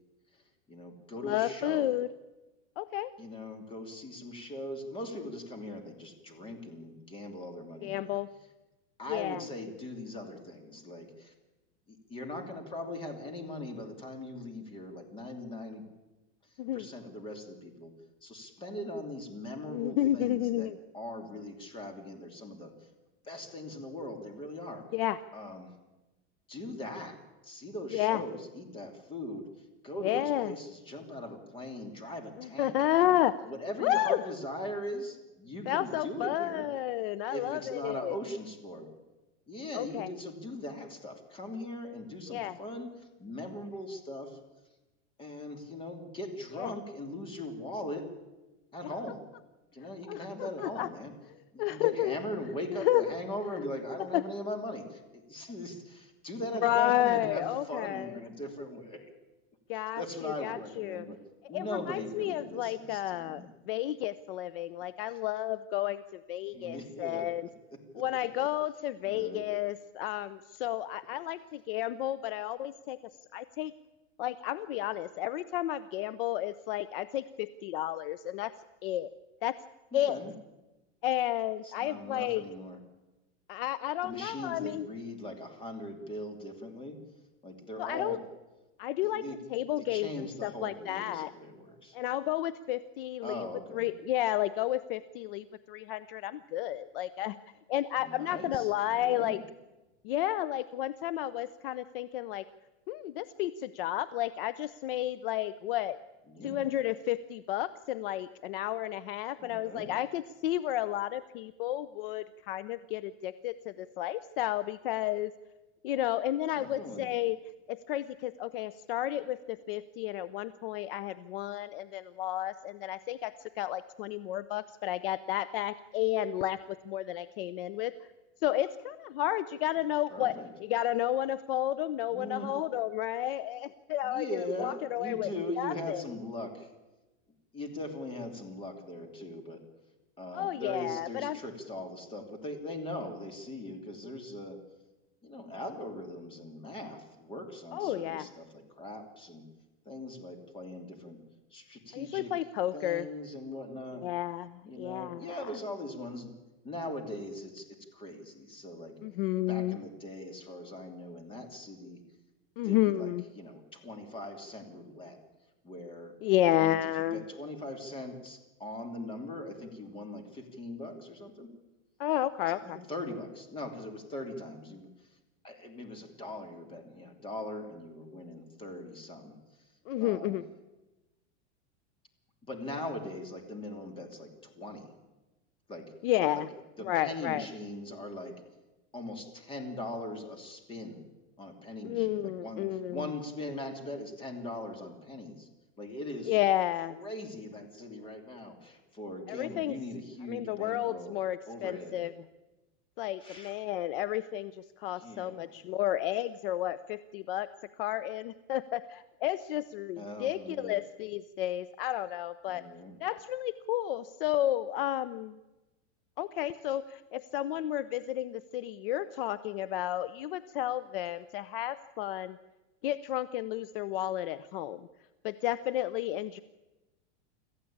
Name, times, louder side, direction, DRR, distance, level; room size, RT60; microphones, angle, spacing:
voice 1, 0.7-1.9 3.2-8.2 9.0-11.3 11.9-15.9 16.7-17.9 18.2-20.7 20.9-22.9 23.2-24.9 25.3-25.8 26.5-33.2 33.4-36.7 37.3-38.9 39.5-44.4 45.2-48.1 48.7-49.2 49.7-51.1 51.5-59.1 59.7-61.2 61.5-63.5 65.1-65.2 66.5-67.3 67.7-68.0 69.0-69.5 79.9-80.3 81.6-82.8 84.0-87.0 87.4-88.2 89.0-89.4 89.8-92.0 93.2-93.9 97.9-99.4 106.3-106.6 109.4-109.9 116.5-117.1 130.1-130.5 132.1-132.5 134.0-136.7 137.5-139.6 140.2-144.6 145.2-149.4 149.8-151.2 151.5-152.3 152.7-154.1 154.6-156.3 156.6-159.0 159.5-162.0 162.6-165.2 165.6-166.1 166.5-171.5 172.6-175.2 175.4-179.7 180.0-180.4 182.4-184.9 185.7-185.9 186.3-186.5 186.8-188.4 188.9-191.0 191.4-195.5 195.8-196.4 196.9-201.2 201.5-202.0 203.2-203.6 204.9-205.5 210.0-210.8 212.5-213.0, left 1 dB, 15° left, 5 dB, 2.9 m, -40 dB
voice 2, 1.2-2.1 2.8-3.1 7.8-8.3 9.1-9.4 16.6-16.9 19.7-20.7 24.9-25.2 27.9-28.2 30.0-30.5 32.4-33.3 33.8-34.3 35.7-38.1 39.7-40.1 42.3-42.5 46.6-46.7 50.1-50.9 51.6-52.2 52.8-53.1 53.5-53.6 54.1-54.2 56.6-58.2 59.7-61.1 61.5-67.5 67.9-73.0 73.3-73.7 74.2-78.5 78.8-79.1 79.4-79.6 79.9-80.2 81.0-82.4 83.5-84.9 87.8-88.2 88.8-89.2 89.5-91.3 91.9-93.5 93.7-97.4 97.7-99.4 100.0-102.4 102.9-106.0 106.4-115.3 115.8-117.4 117.7-127.9 128.4-130.3 130.6-135.3 135.6-136.0 140.3-141.4 147.7-148.3 151.9-153.1 154.0-155.5 159.0-159.8 162.6-163.2 166.2-167.2 172.0-172.8 179.9-180.4 186.0-186.5 186.8-187.5 191.8-193.1 196.3-197.0 199.3-199.8 200.3-202.1 203.0-207.5 207.8-212.6 213.0-215.4 216.2-222.4 222.8-224.9 225.2-226.4, left 14 dB, 50° left, 16 dB, 0.7 m, -32 dB
26.0 x 14.5 x 8.7 m, 1.1 s
supercardioid pair, 160°, 35 cm